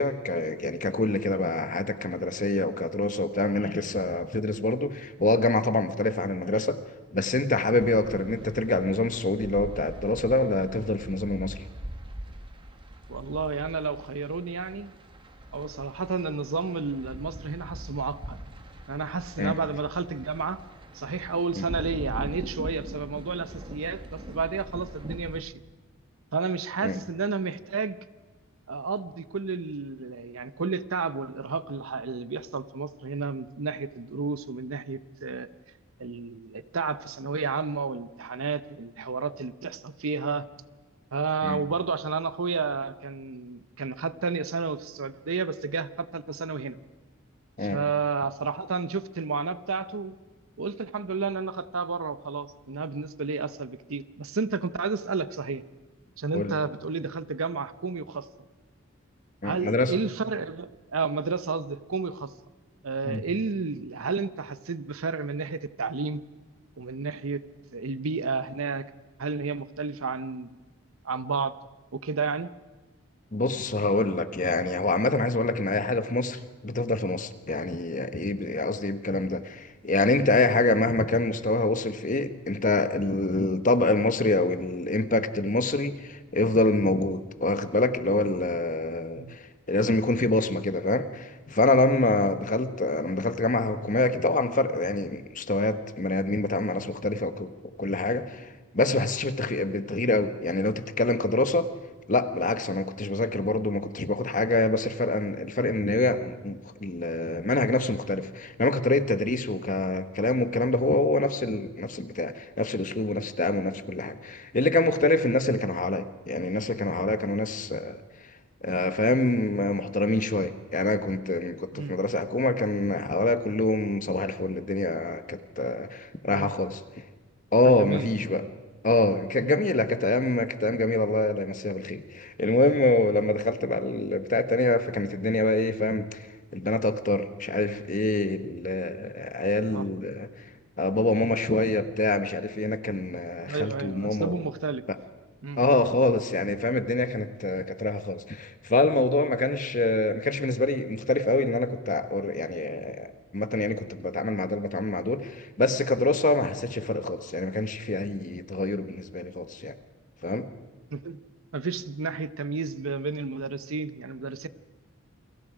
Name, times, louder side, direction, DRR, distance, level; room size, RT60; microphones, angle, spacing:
voice 1, 0.0-6.8 7.1-11.6 19.4-19.6 21.6-21.7 26.8-27.0 41.4-41.6 47.6-47.8 56.3-56.5 59.4-59.9 63.0-63.2 73.3-97.5 97.8-98.5 98.7-101.7 102.1-118.0 118.6-127.0 127.5-128.5 128.8-140.4 140.8-144.4 144.9-145.0 145.6-153.1 153.3-159.8 160.2-160.5, left 2 dB, 40° left, 11 dB, 1.2 m, -26 dB
sound 1, 7.8-25.4, equal, 25° right, 1.5 m, -42 dB
voice 2, 13.1-14.9 15.5-18.4 18.9-20.6 20.9-25.5 26.3-28.0 28.7-35.5 36.0-40.5 41.1-46.8 47.7-50.1 50.6-55.6 56.2-58.3 59.4-62.3 62.8-66.2 66.8-67.4 67.7-68.8 69.2-70.6 71.0-71.6 71.9-72.5 79.1-79.2 89.2-89.4 92.1-92.2 121.7-122.0 126.3-126.5 127.6-128.1 129.4-129.6 139.7-139.8 143.4-144.8 145.4-145.6 160.9-161.2 161.5-164.5, right 4 dB, 75° right, 15 dB, 0.8 m, -31 dB
29.0 x 23.5 x 5.0 m, 1.3 s
head